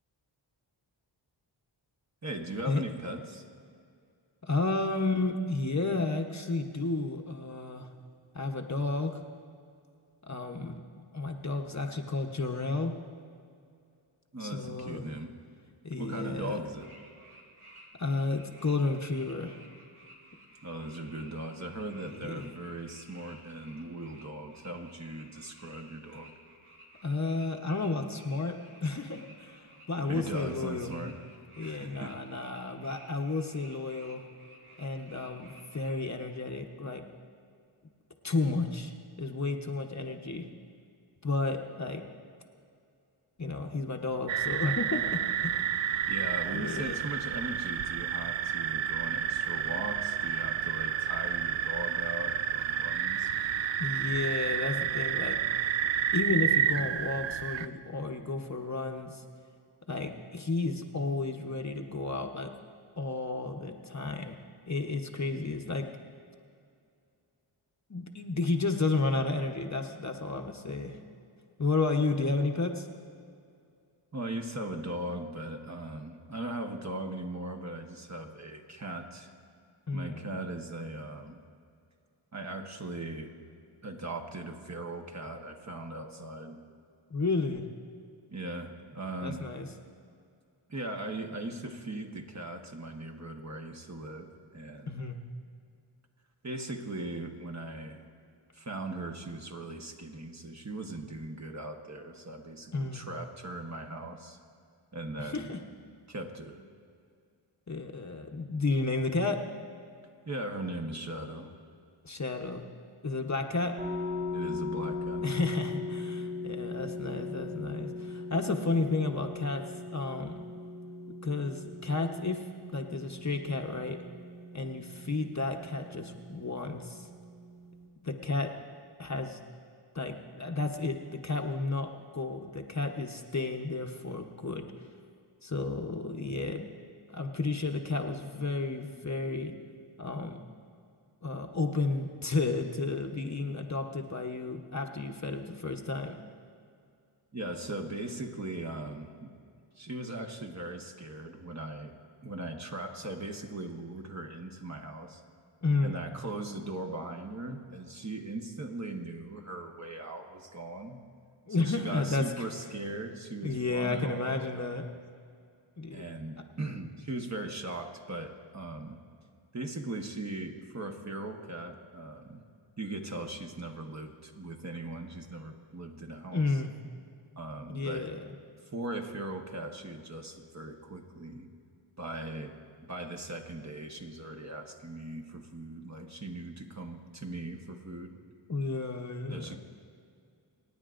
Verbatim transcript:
Hey, do you have any Hey, pets? um, yeah, I actually do. Uh, I have a dog. Um, my dog's actually called Jorel. Oh, that's a cute So, name. What kind of yeah, dog is it? uh, it's golden retriever. Oh, those are good dogs. I heard that they're Yeah. very smart and loyal dogs. How would you describe your dog? Uh, I don't know about smart, but I will Your say dog's not loyal. smart. Yeah, nah, nah, but I will say loyal and um very energetic. Like too much. There's way too much energy. But like, you know, he's my dog, so Yeah, when you say too much energy, do you have to go on extra walks? Do you have to like tire your dog out on runs? Yeah, that's the thing. Like, even if you go on walks or you or you go for runs, like he's always ready to go out like all the time. It, it's crazy. It's like he just doesn't run out of energy. That's that's all I'm gonna say. What about you? Do you have any pets? Well, I used to have a dog, but um, I don't have a dog anymore, but I just have a cat. My Mm. cat is a, um, I actually adopted a feral cat I found outside. Really? Yeah. That's Um, nice. yeah, I, I used to feed the cats in my neighborhood where I used to live. And Mhm. basically, when I found her, she was really skinny, so she wasn't doing good out there. So I basically Mm. trapped her in my house and then kept her. Uh, do you name the cat? Yeah, her name is Shadow. Shadow. Is it a black cat? It is a black cat. Yeah, that's nice. That's nice. That's a funny thing about cats. Um, because cats, if like there's a stray cat, right, and you feed that cat just once, the cat has like that's it. The cat will not go. The cat is staying there for good. So yeah, I'm pretty sure the cat was very, very um uh, open to to being adopted by you after you fed it the first time. Yeah, so basically, um, she was actually very scared when I when I trapped. So I basically lured her into my house, and then I Mm. closed the door behind her, and she instantly knew her way out was gone. So she got That's super scared. She was yeah, I running can all imagine over the that. place, Yeah. and she was very shocked. But um, basically, she for a feral cat, um, you could tell she's never lived with anyone. She's never lived in a house. Mm. Um, but Yeah. for a feral cat, she adjusted very quickly. By by the second day, she was already asking me for food. Like she knew to come to me for food. Yeah, That yeah. she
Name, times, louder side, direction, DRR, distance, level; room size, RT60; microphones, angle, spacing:
voice 1, 2.2-3.4 14.3-15.3 16.0-16.9 20.6-26.3 30.0-31.2 31.6-32.2 46.1-53.6 74.1-79.3 79.9-81.4 82.3-83.4 83.8-86.6 88.3-89.5 90.7-95.0 96.4-98.0 98.5-104.4 104.9-105.6 106.1-106.6 110.3-111.5 114.3-115.3 147.3-149.3 149.8-155.2 155.8-161.0 161.6-164.5 165.9-169.0 169.5-172.4 172.8-176.4 177.4-178.1 178.7-181.5 182.0-182.6 182.8-188.2 189.3-189.6, right 2 dB, 35° right, 3 dB, 1.2 m, -39 dB
voice 2, 4.4-7.9 8.3-9.2 10.2-10.8 11.1-12.9 14.4-15.1 15.8-16.6 18.0-19.6 22.1-22.5 27.0-30.9 31.6-34.2 34.8-37.0 38.2-40.5 41.2-42.0 43.4-45.7 46.5-47.0 53.8-55.4 56.1-59.2 59.9-62.5 63.0-64.4 64.7-65.9 67.9-71.0 71.6-72.9 79.9-80.3 87.1-87.7 89.2-89.7 94.9-95.2 102.7-103.0 105.2-105.6 107.7-109.4 112.0-112.6 113.0-113.7 115.2-119.6 119.9-120.3 121.2-122.4 122.7-124.0 124.5-127.1 128.0-128.5 129.0-129.4 129.9-134.7 135.4-136.6 137.1-139.5 140.0-140.4 141.2-146.2 155.6-156.0 161.5-162.5 163.4-164.9 165.8-166.0 176.3-176.7 177.7-178.2 188.5-189.6, left 3 dB, 35° left, 4 dB, 1.0 m, -32 dB
sound 1, 16.7-35.9, right 1 dB, 85° right, 2.3 m, -55 dB
sound 2, 44.3-57.7, right 9 dB, 65° right, 0.5 m, -30 dB
sound 3, 113.8-127.9, left 3 dB, 15° right, 1.3 m, -39 dB
26.0 x 9.2 x 2.5 m, 2.3 s
cardioid pair, 40°, 50 cm